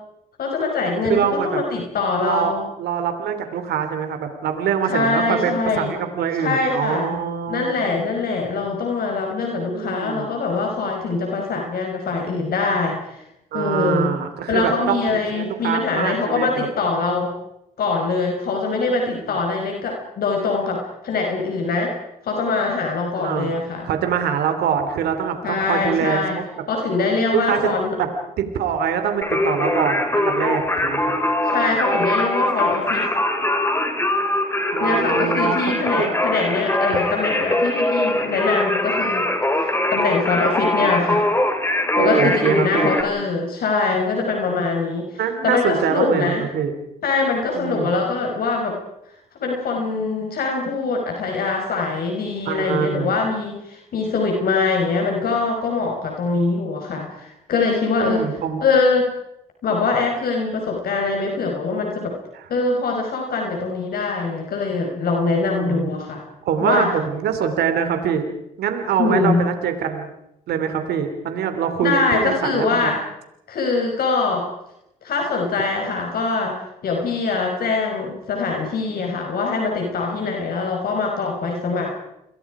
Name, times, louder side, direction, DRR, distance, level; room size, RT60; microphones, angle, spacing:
voice 1, 0.4-2.6 4.9-5.9 6.4-7.2 7.5-13.2 13.5-14.1 14.5-17.4 17.8-22.0 22.2-23.9 25.4-26.4 26.7-27.9 31.4-33.1 34.8-39.2 39.6-41.3 42.0-46.4 47.0-48.8 49.4-59.1 59.6-62.1 62.5-66.2 66.6-66.9 69.0-69.4 71.8-73.0 73.5-74.5 75.0-81.9, left 4 dB, 70° left, 1 dB, 5.1 m, -23 dB
voice 2, 1.0-1.6 2.2-7.8 9.6-10.3 13.5-16.7 18.8-18.9 19.2-19.3 23.2-23.5 23.8-26.4 27.3-27.6 28.0-28.1 28.4-31.1 34.7-36.1 41.9-42.9 45.2-46.7 47.5-47.9 52.4-53.1 58.0-58.6 62.3-62.4 65.6-65.9 66.4-68.2 68.6-70.1 70.5-72.9, right 7 dB, 80° right, 7 dB, 3.3 m, -24 dB
Singing, 29.2-43.0, left 1 dB, 15° left, 5.0 m, -22 dB
30.0 x 22.5 x 5.0 m, 0.82 s
supercardioid pair, 65°, 16 cm